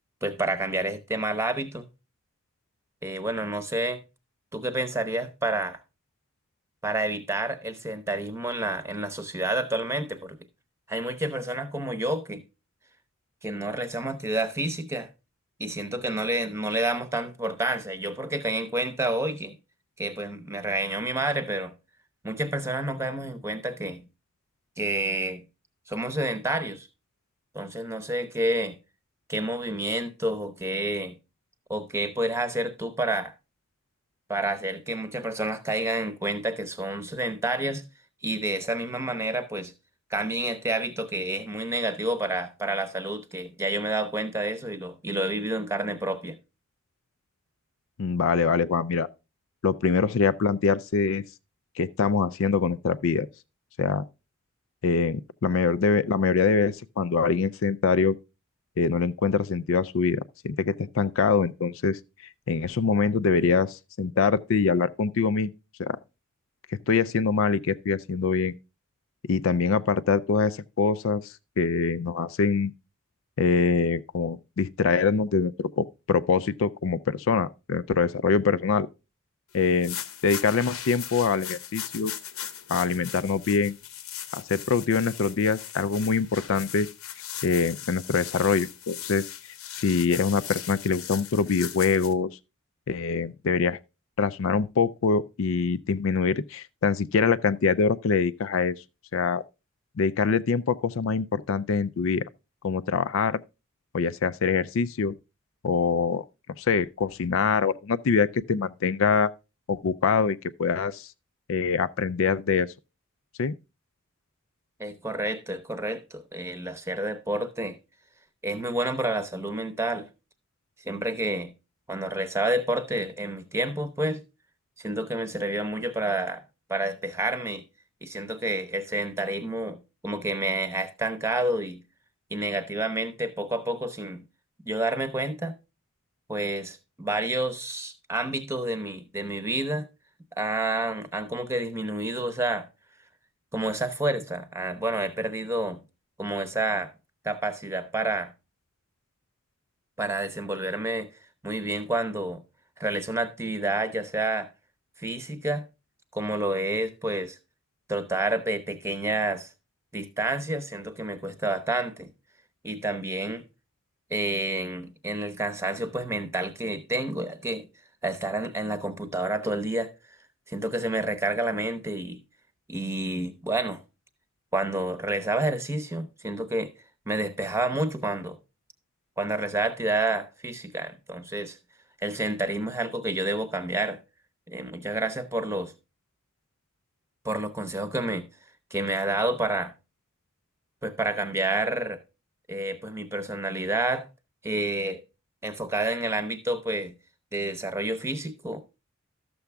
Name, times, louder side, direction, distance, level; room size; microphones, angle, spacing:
voice 1, 0.2-1.9 3.0-4.0 4.5-5.8 6.8-10.4 10.9-12.4 13.4-15.1 15.6-19.6 20.0-21.7 22.2-24.0 24.8-25.4 25.9-26.9 27.5-28.8 29.3-31.2 31.7-33.3 34.3-37.8 38.2-39.7 40.1-46.4 114.8-117.8 118.4-120.1 120.9-121.5 121.9-124.2 124.8-126.4 126.7-127.6 128.0-131.8 132.3-134.2 134.7-135.5 136.3-139.9 140.4-142.7 143.5-145.8 146.2-146.9 147.2-148.3 150.0-151.1 151.4-152.4 152.8-154.5 155.0-155.6 156.1-157.4 157.9-159.5 159.9-162.1 162.6-163.4 164.1-167.7 168.0-169.9 170.5-172.2 172.7-173.8 174.5-176.7 177.1-178.4 179.2-181.6 182.0-184.0 184.5-185.7 187.2-188.3 188.7-189.7 190.8-192.0 192.5-194.1 194.4-195.0 195.4-196.9 197.3-198.6, right 1 dB, 15° right, 0.8 m, -29 dB
voice 2, 48.0-49.1 49.6-51.2 51.8-53.3 53.8-54.0 54.8-58.2 58.8-60.2 60.4-62.0 62.5-65.5 65.8-66.0 66.7-68.5 69.3-71.3 71.6-72.7 73.4-78.9 79.5-80.0 80.2-82.1 82.7-83.8 84.3-86.9 87.4-89.3 89.7-92.3 92.9-93.8 94.2-98.8 99.1-99.4 100.0-102.2 102.6-103.4 103.9-105.1 105.6-106.2 106.6-109.3 109.7-111.1 111.5-112.7 113.4-113.5, left 5 dB, 70° left, 0.4 m, -24 dB
sound 1, 79.6-92.1, left 10 dB, 85° left, 0.9 m, -39 dB
13.0 x 6.9 x 3.4 m
head